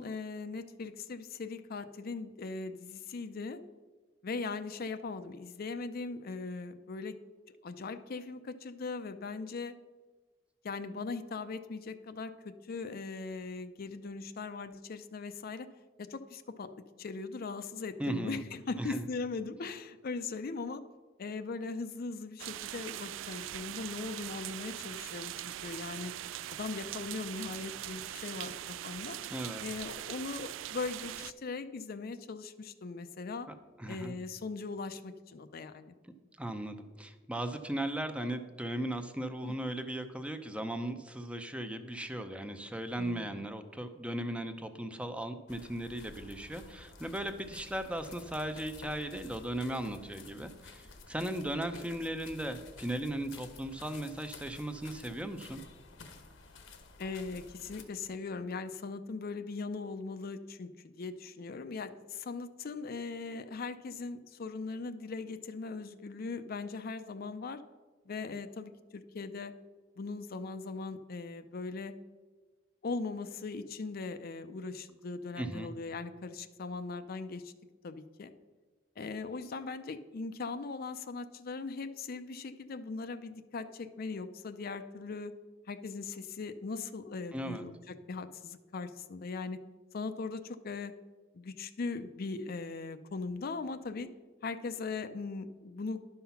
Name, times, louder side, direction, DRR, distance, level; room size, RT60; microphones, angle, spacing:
voice 1, 0.0-3.6 4.2-7.2 7.6-9.8 10.6-15.7 16.0-16.7 17.0-20.8 21.2-26.1 26.5-29.2 29.6-33.5 33.9-35.9 39.4-39.5 43.0-43.4 57.0-60.7 61.0-67.6 68.1-69.5 70.0-71.9 72.8-77.5 77.8-78.3 79.0-85.3 85.7-89.6 89.9-90.9 91.3-94.1 94.4-96.0, left 4 dB, 50° left, 10 dB, 0.5 m, -39 dB
voice 2, 18.0-18.4 18.8-19.1 29.3-29.6 33.8-34.2 36.4-55.6 75.4-75.7 87.3-87.6, right 1 dB, 5° right, 8 dB, 0.6 m, -37 dB
sound 1, 22.4-31.3, right 13 dB, 90° right, 0.3 m, -41 dB
sound 2, 45.5-57.8, left 3 dB, 80° left, 1.1 m, -52 dB
11.0 x 5.7 x 5.7 m, 1.3 s
head